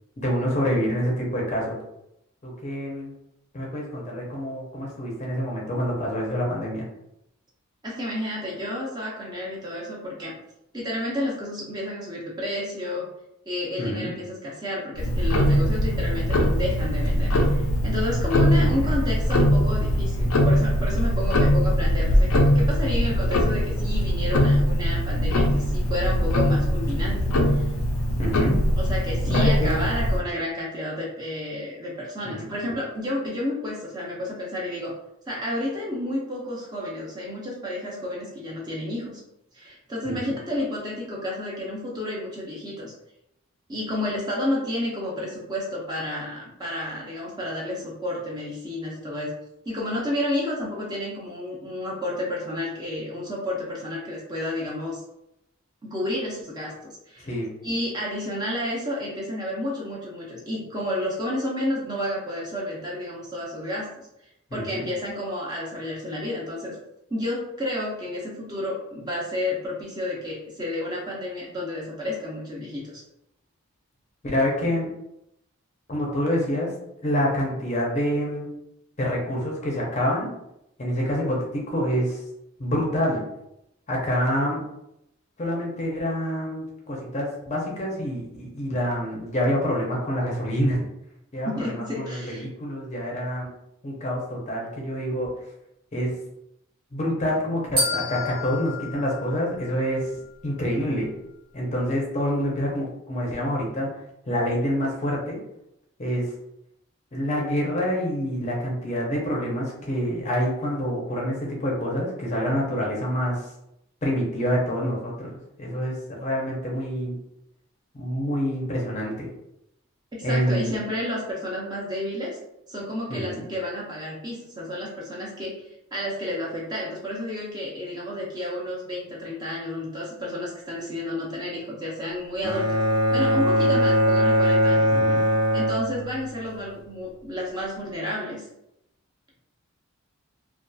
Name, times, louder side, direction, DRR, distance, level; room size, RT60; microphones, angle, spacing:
voice 1, 0.2-1.7 2.4-3.1 3.5-6.9 13.8-14.1 18.6-18.9 28.2-28.6 29.3-29.8 32.2-32.5 40.0-40.3 57.2-57.5 64.5-64.9 74.2-74.9 75.9-76.7 77.0-78.5 79.0-80.3 80.8-82.2 82.6-83.3 83.9-84.7 85.4-90.8 91.3-93.5 93.8-95.3 95.9-96.2 96.9-100.1 100.4-101.1 101.5-103.9 104.3-105.4 106.0-106.3 107.1-113.4 114.0-117.2 117.9-119.3 120.2-120.7 123.1-123.4 134.9-135.2, equal, 30° left, -2 dB, 0.5 m, -27 dB
voice 2, 7.8-10.4 10.7-13.1 13.5-27.7 28.8-34.9 35.3-39.2 39.5-42.9 43.7-49.4 49.7-55.0 55.8-57.3 57.6-64.0 64.5-66.8 67.1-73.0 91.5-92.4 120.3-122.4 122.7-132.8 133.1-134.9 135.5-138.5, left 1 dB, 20° right, -4 dB, 0.5 m, -31 dB
Tick-tock, 15.0-30.2, equal, 85° left, 0.5 m, -21 dB
sound 1, 97.8-100.0, left 1 dB, 45° right, 1.0 m, -30 dB
Bowed string instrument, 132.4-136.5, equal, 80° right, 0.6 m, -21 dB
2.6 x 2.3 x 2.2 m, 0.83 s
head